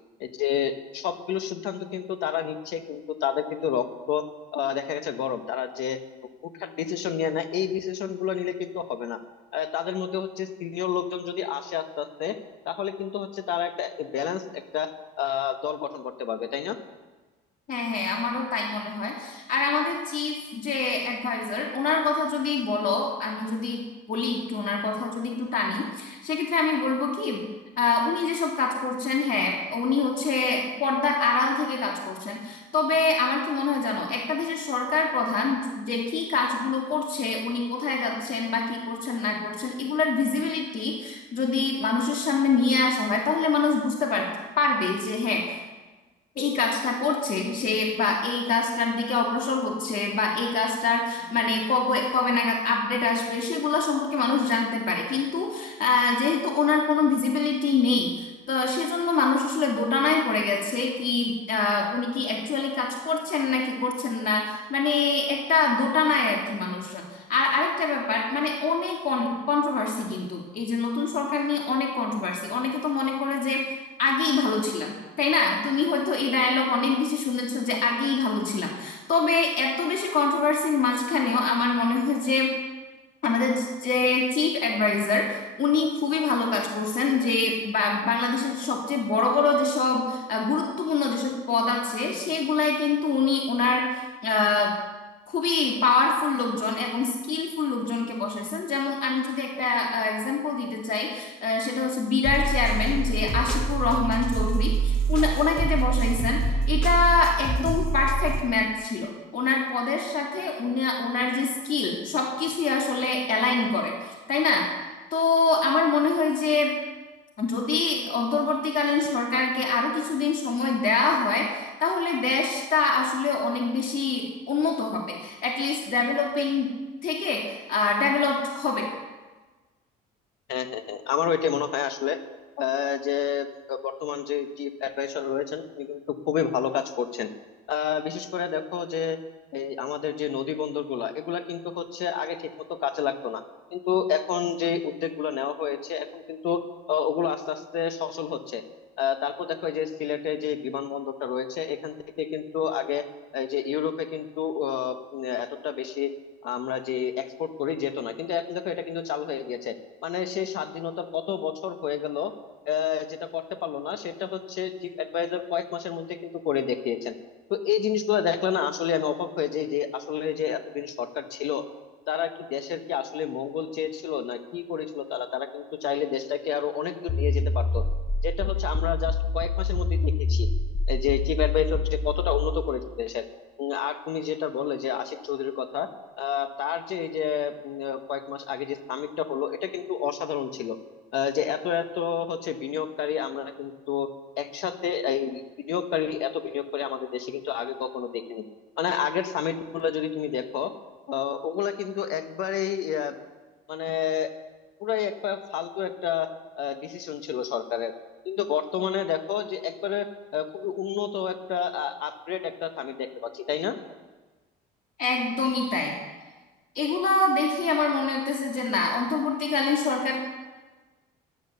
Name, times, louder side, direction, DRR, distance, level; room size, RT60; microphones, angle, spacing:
voice 1, 0.2-4.3 4.5-6.0 6.6-9.2 9.5-12.4 12.6-14.9 15.2-16.8 130.5-132.2 132.6-137.3 137.7-139.2 139.5-143.4 143.7-146.6 146.9-148.6 149.0-153.1 153.3-156.1 156.4-159.8 160.0-162.3 162.7-167.1 167.5-171.6 172.1-177.8 178.2-180.5 180.9-183.3 183.6-185.9 186.2-190.8 191.1-194.1 194.4-198.4 198.8-200.7 201.1-203.2 203.7-204.3 204.8-206.3 206.6-207.9 208.2-210.1 210.3-213.8, left 9 dB, 85° left, 10 dB, 1.1 m, -29 dB
voice 2, 17.7-23.8 24.1-27.4 27.8-44.3 44.6-45.6 46.4-73.7 74.0-82.5 83.2-94.8 95.3-114.7 115.1-116.7 117.4-126.7 127.0-128.9 215.0-215.9 216.8-220.2, left 4 dB, 55° left, 1 dB, 2.1 m, -25 dB
sound 1, 102.2-108.4, right 4 dB, 5° left, 3.0 m, -25 dB
sound 2, 177.1-182.6, left 4 dB, 30° left, 1.7 m, -26 dB
13.5 x 10.5 x 6.7 m, 1.2 s
cardioid pair, 110°, 17 cm